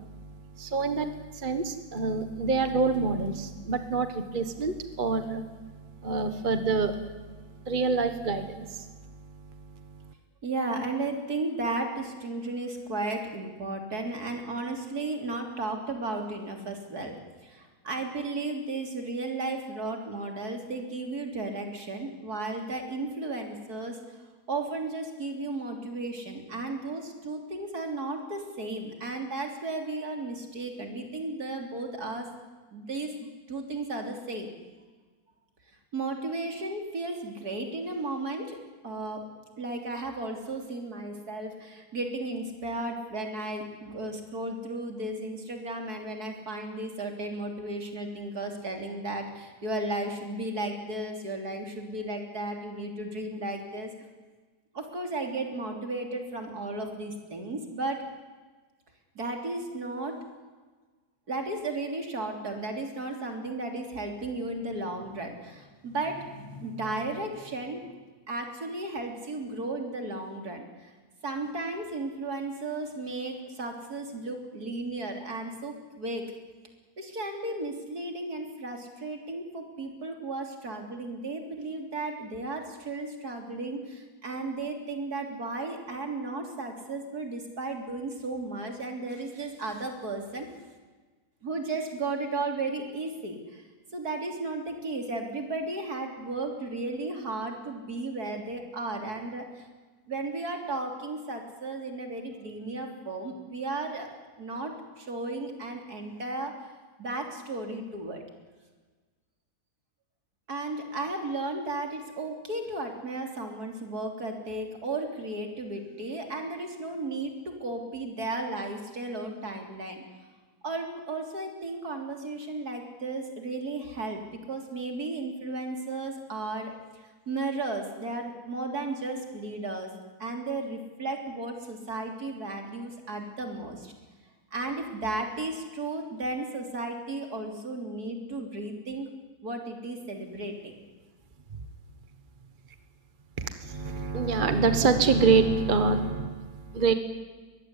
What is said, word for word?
So in that sense, uh, they are role models, but not replacement or uh, for the real life guidance. Yeah, and I think that distinction is quite important and honestly not talked about enough as well. I believe these real life role models they give you direction while the influencers often just give you motivation, and those two things are not the same, and that's where we are mistaken. We think they both are these two things are the same. Motivation feels great in a moment. Uh, like I have also seen myself getting inspired when I uh, scroll through this Instagram and when I find these certain motivational thinkers telling that your life should be like this, your life should be like that, you need to dream like this. Of course, I get motivated from all of these things, but that is not that is really short term, that is not something that is helping you in the long run, but direction actually helps you grow in the long run. Sometimes influencers make success look linear and so quick, which can be misleading and frustrating for people who are struggling. They believe that they are still struggling, and they think that why I am not successful despite doing so much, and there is this other person who just got it all very easy. So that is not the case. Everybody had worked really hard to be where they are. And uh, when we are talking success in a very linear form, we are not showing an entire backstory to it. And I have learned that it's okay to admire someone's work ethic or creativity, and there is no need to copy their lifestyle or timeline. Al- Also, I think conversation like this really help because maybe influencers are mirrors. They are more than just leaders, and they reflect what society values at the most. And if that is true, then society also need to rethink what it is celebrating. Yeah, that's such a great, uh, great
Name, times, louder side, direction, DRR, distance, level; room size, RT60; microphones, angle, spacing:
voice 1, 0.6-5.5 6.0-7.0 7.6-8.9 143.4-146.9, right 4 dB, 30° right, 9 dB, 1.5 m, -26 dB
voice 2, 10.4-17.2 17.4-24.0 24.5-32.3 32.7-33.1 33.5-34.5 35.9-38.6 38.8-39.2 39.6-53.9 54.7-58.0 59.2-60.2 61.3-67.8 68.3-70.9 71.2-76.2 77.0-90.6 91.4-93.6 93.9-99.7 100.1-104.1 104.4-106.5 107.0-108.2 110.5-120.0 120.6-124.2 124.5-126.7 127.3-129.9 130.2-133.9 134.5-139.1 139.4-140.7, right 2 dB, 70° right, 3 dB, 3.9 m, -34 dB
23.0 x 20.0 x 9.8 m, 1.3 s
omnidirectional pair, 1.7 m